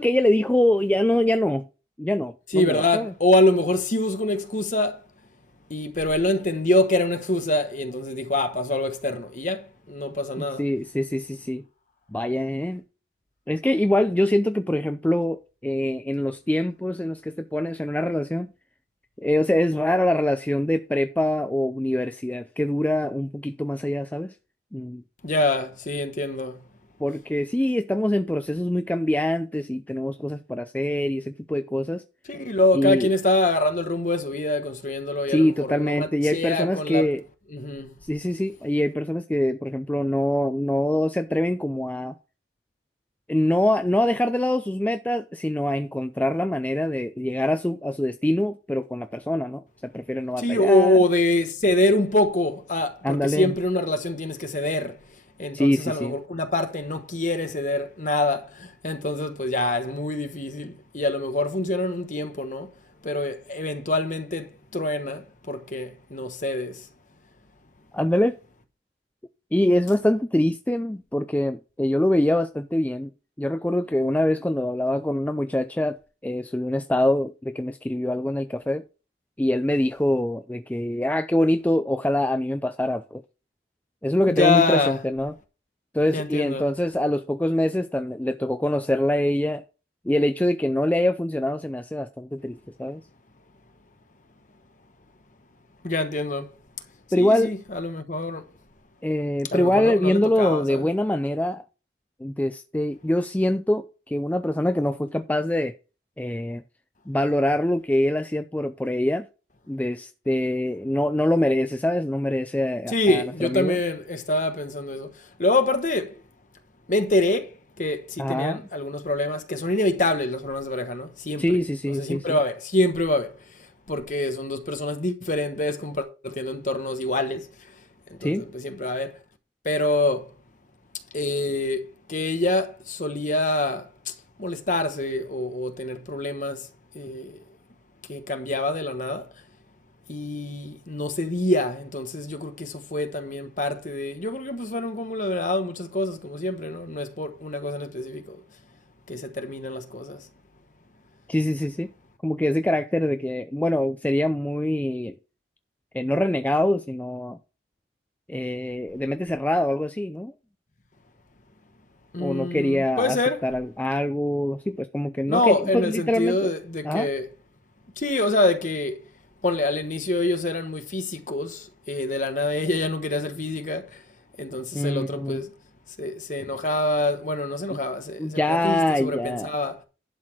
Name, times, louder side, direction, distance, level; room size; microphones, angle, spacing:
voice 1, 0.0-1.7 2.0-3.1 10.4-11.6 12.1-12.8 13.5-18.5 19.2-24.3 24.7-25.0 27.0-32.0 32.7-33.1 35.3-37.2 38.0-42.1 43.3-51.0 53.0-53.5 55.5-56.2 67.9-68.4 69.5-73.1 73.4-76.0 76.2-78.8 79.4-83.2 84.0-85.3 85.9-89.6 90.0-93.0 97.1-97.5 99.0-101.6 102.2-105.7 106.2-106.6 107.1-109.3 109.7-113.8 118.2-118.6 121.4-122.3 128.2-128.4 151.3-151.9 152.2-155.1 155.9-157.4 158.3-160.3 162.2-166.5 166.8-167.1 174.7-175.4 178.2-179.5, left 1 dB, 10° left, 0.4 m, -24 dB
voice 2, 2.5-5.0 5.7-10.6 25.2-26.5 32.3-37.1 37.5-37.9 50.4-54.9 55.4-62.7 63.0-66.7 84.3-85.0 86.1-86.6 95.8-96.5 97.1-98.4 99.5-100.9 112.9-115.1 115.4-116.1 116.9-117.5 117.8-121.6 121.9-123.3 123.9-127.4 128.2-129.1 129.6-130.3 131.1-134.1 134.4-136.6 136.9-137.4 138.1-139.2 140.1-148.4 149.1-150.2 162.1-163.4 165.3-167.2 168.0-169.0 169.4-173.9 174.4-175.5 176.0-179.8, left 2 dB, 45° left, 1.1 m, -25 dB
11.0 x 4.2 x 5.9 m
head